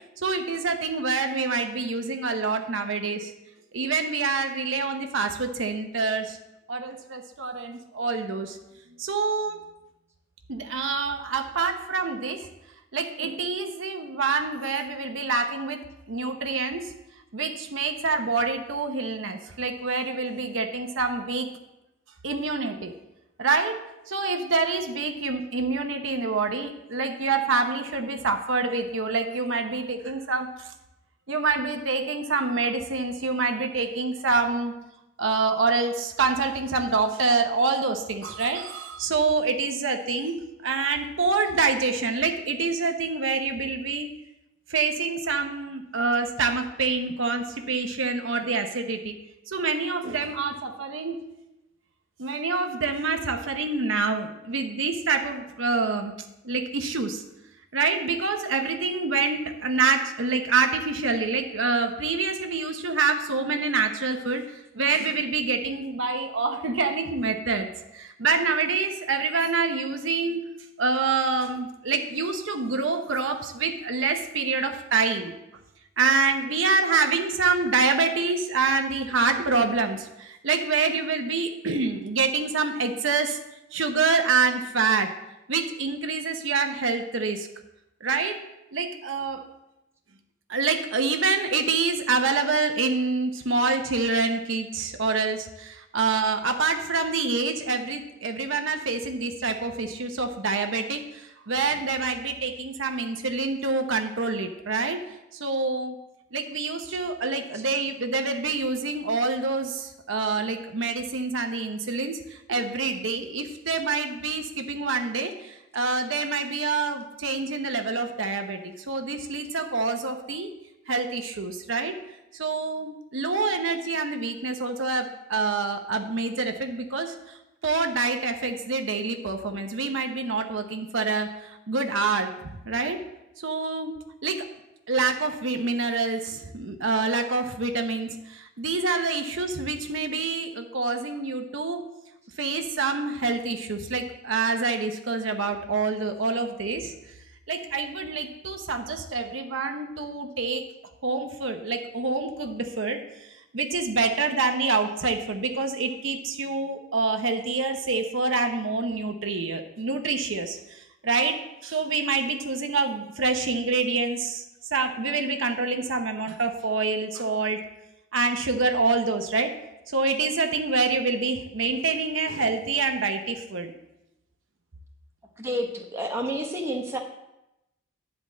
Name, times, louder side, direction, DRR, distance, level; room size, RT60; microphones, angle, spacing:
voice 1, 0.2-3.3 3.7-6.4 6.7-8.6 9.0-9.6 10.5-12.5 12.9-15.8 16.1-16.9 17.3-21.5 22.2-22.9 23.4-30.7 31.3-34.7 35.2-44.1 44.7-49.2 49.5-51.3 52.2-56.1 56.4-57.2 57.7-64.5 64.7-70.5 70.8-75.3 76.0-83.4 83.7-85.1 85.5-87.5 88.0-88.4 88.7-89.4 90.5-105.0 105.3-106.0 106.3-120.5 120.9-121.9 122.3-127.1 127.6-133.0 133.4-133.9 134.2-134.5 134.9-141.9 142.4-146.9 147.5-150.6 151.0-153.0 153.5-164.4 164.7-167.6 168.1-169.5 169.9-173.7, right 4 dB, 80° right, 5 dB, 0.9 m, -26 dB
voice 2, 175.4-177.0, equal, 15° right, 1 dB, 1.0 m, -30 dB
10.5 x 4.8 x 7.3 m, 0.90 s
head